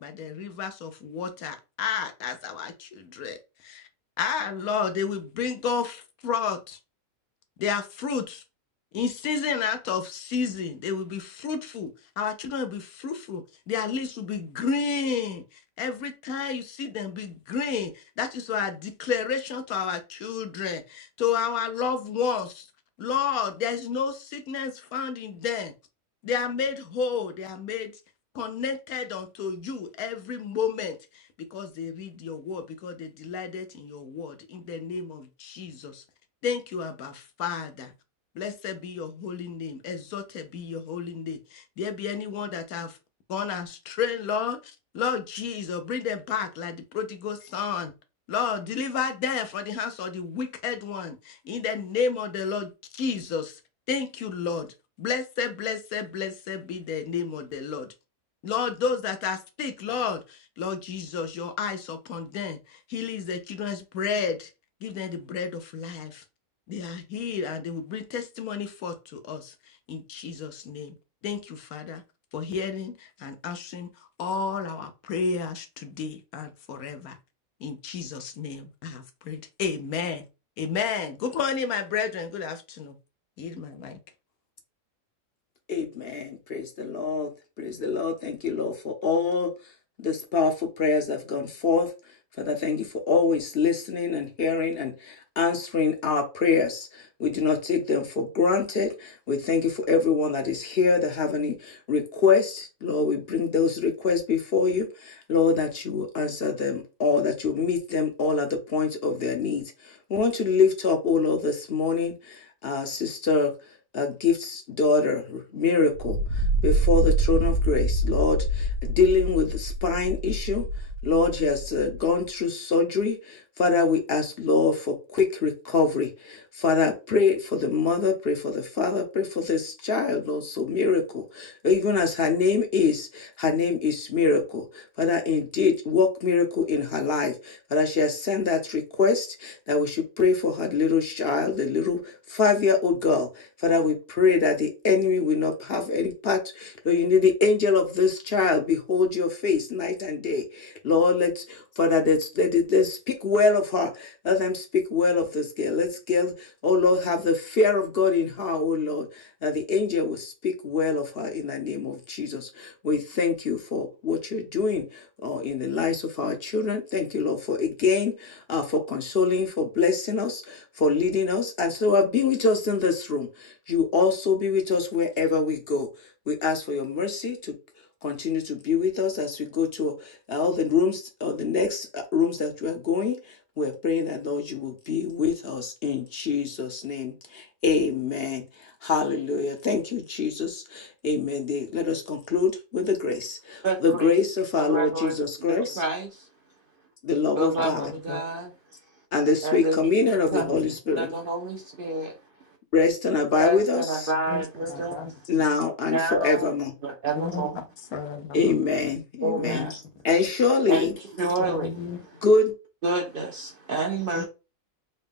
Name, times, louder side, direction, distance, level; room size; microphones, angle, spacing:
voice 1, 0.0-3.9 4.2-6.8 7.6-8.4 8.9-15.4 15.8-22.7 23.0-25.7 26.2-28.0 28.3-36.0 36.4-37.9 38.3-43.0 43.3-44.6 44.9-47.9 48.3-53.6 53.9-57.9 58.4-64.5 64.8-66.2 66.7-69.5 69.9-71.0 71.2-72.0 72.3-73.9 74.2-77.2 77.6-80.3 80.6-83.0 83.4-84.0 197.6-198.2 200.4-200.7 204.3-204.4 204.7-205.5 207.1-207.6 207.9-208.6 209.5-209.7 211.4-212.0 214.1-214.3, left 6 dB, 80° left, 1.2 m, -31 dB
voice 2, 85.7-87.3 87.6-89.5 90.0-91.9 92.4-113.5 113.9-120.7 121.0-175.9 176.3-177.5 178.0-183.2 183.6-195.8 197.0-197.8 199.1-201.1 202.7-204.1 205.3-206.7 208.3-209.7 210.0-210.9 212.2-212.5, left 4 dB, 50° left, 0.8 m, -24 dB
sound 1, 115.9-122.0, right 1 dB, 90° right, 1.1 m, -26 dB
voice 3, 193.6-194.2 194.6-195.2 195.5-196.3 197.4-198.5 199.4-199.8 200.3-202.1 203.4-205.0 205.9-206.5 206.8-207.5 209.2-209.7 210.7-210.9 211.2-211.7 212.8-214.2, right 2 dB, 50° right, 0.7 m, -28 dB
4.0 x 2.2 x 3.5 m
omnidirectional pair, 1.5 m